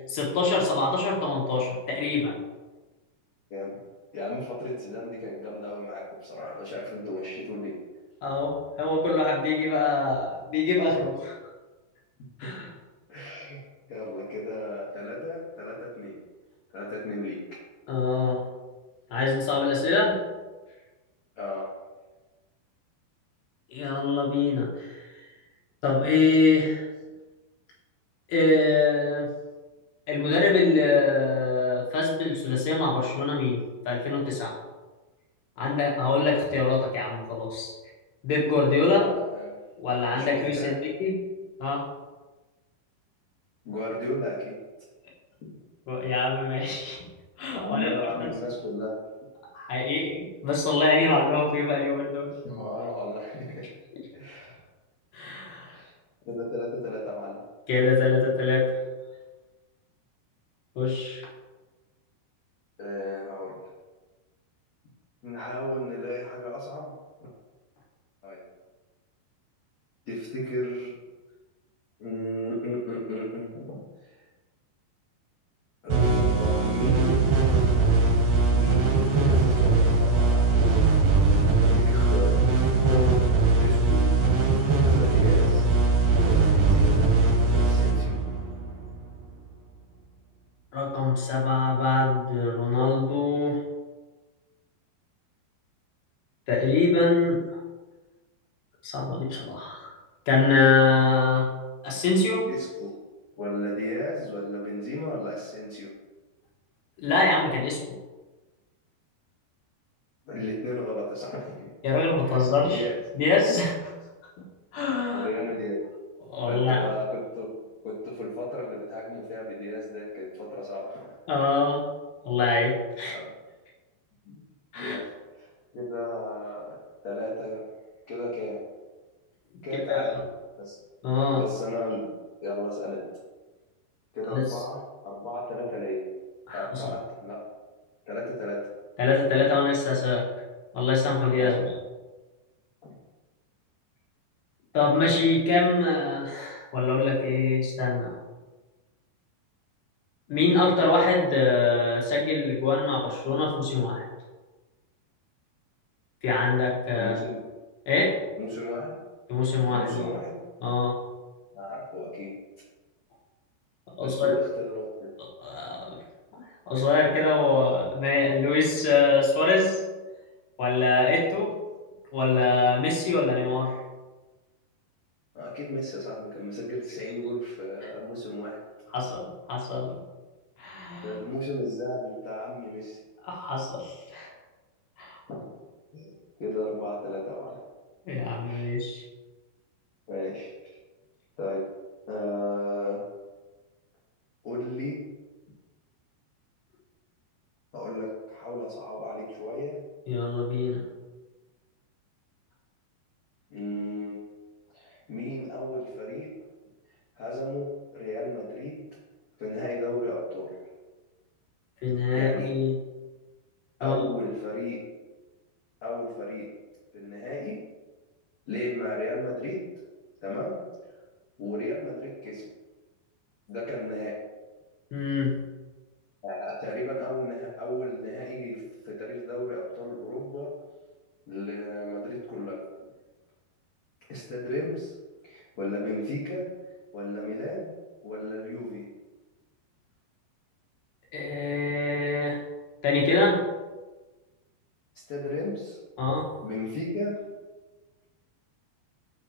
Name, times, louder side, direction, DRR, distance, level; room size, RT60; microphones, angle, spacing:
voice 1, 0.1-2.4 8.2-11.3 12.4-12.7 17.9-18.4 19.1-20.2 23.7-25.1 25.8-26.9 28.3-29.3 30.1-34.6 35.6-37.7 38.2-39.1 39.8-40.7 41.0-41.2 41.6-41.9 45.9-47.0 47.4-48.0 49.5-52.3 55.1-55.8 57.7-58.7 60.8-61.3 82.8-83.2 90.7-93.6 96.5-97.6 98.8-99.9 100.3-101.5 101.8-102.5 107.0-108.0 111.8-112.8 113.2-113.9 114.4-114.5 114.7-115.3 116.3-116.9 121.3-121.8 122.2-123.2 124.7-125.0 129.9-130.0 131.0-131.4 134.3-134.4 136.5-136.9 139.0-140.3 140.7-141.6 144.7-148.1 150.3-154.0 156.2-157.2 157.9-158.2 159.3-160.1 160.6-161.0 164.0-164.3 165.4-166.0 166.3-169.8 170.6-171.5 172.1-173.8 178.9-180.0 180.6-181.2 183.3-184.3 185.0-185.2 188.1-189.0 200.1-200.8 211.8-212.8 213.8-214.1 224.9-225.4 241.1-242.4 242.8-243.4 246.0-246.3, left 4 dB, 80° left, -3 dB, 3.5 m, -24 dB
voice 2, 4.1-7.7 12.6-12.7 13.1-13.6 13.9-16.1 16.7-17.4 21.4-21.7 38.9-39.6 40.1-40.8 43.6-44.6 45.4-45.5 47.6-48.9 52.4-53.6 54.1-54.6 55.7-55.9 56.3-57.4 62.8-63.6 65.2-66.9 68.2-68.4 70.1-70.9 72.0-74.2 75.8-77.5 78.2-80.9 81.6-82.6 83.3-84.1 84.8-85.6 86.2-87.1 87.3-88.2 102.5-102.9 103.4-105.9 110.3-111.7 112.2-112.4 112.7-113.0 115.1-115.8 116.5-117.5 117.8-121.1 123.1-123.3 124.2-124.4 124.8-125.1 125.4-126.8 127.0-127.6 128.1-128.6 129.6-130.2 130.6-130.7 131.3-132.1 132.4-133.0 134.1-136.0 136.5-137.4 138.1-138.6 141.4-141.6 157.0-157.4 158.4-159.0 159.7-160.4 161.5-162.3 164.0-165.1 175.3-178.6 181.0-183.0 185.3-185.5 185.9-187.6 188.4-188.7 190.1-190.8 191.4-191.6 192.1-193.0 194.4-195.0 197.7-199.8 203.5-204.2 204.7-206.3 207.2-207.7 207.9-208.8 209.4-210.5 212.1-212.5 213.8-214.8 215.8-216.5 216.9-217.6 218.5-219.6 220.2-220.6 221.4-222.5 223.5-224.1 226.2-230.5 231.3-232.6 234.1-234.9 235.2-236.4 236.9-237.7 238.0-238.8 245.1-245.8 246.4-247.1, left 1 dB, 65° left, -7 dB, 1.8 m, -34 dB
sound 1, 75.9-89.2, right 3 dB, 60° right, 2.2 m, -21 dB
6.8 x 6.6 x 2.8 m, 1.2 s
omnidirectional pair, 4.9 m